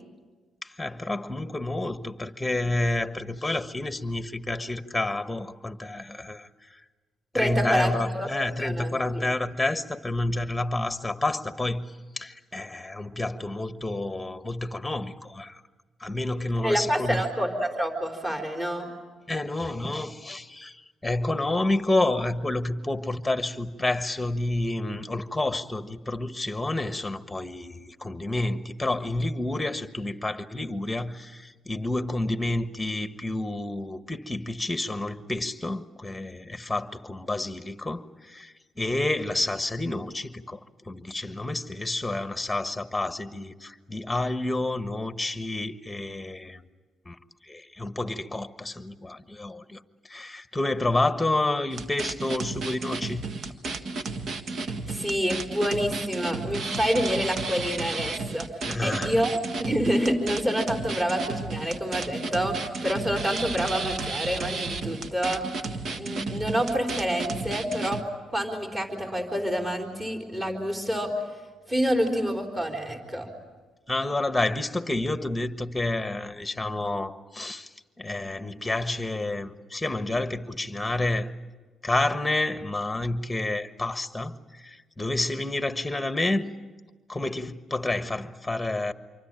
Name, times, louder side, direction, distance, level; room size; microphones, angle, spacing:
voice 1, 0.6-6.8 7.3-15.6 16.0-17.2 19.3-46.6 47.0-53.2 58.6-59.2 73.9-81.3 81.8-86.5 87.1-88.9, left 2 dB, 10° left, 1.4 m, -29 dB
voice 2, 7.3-8.3 8.6-9.2 16.6-18.9 54.9-65.6 65.9-68.0 68.3-71.1 71.7-73.3, equal, 15° right, 3.9 m, -28 dB
sound 1, 51.7-68.0, right 3 dB, 60° right, 1.5 m, -33 dB
26.5 x 24.0 x 9.0 m
cardioid pair, 90°, 0 cm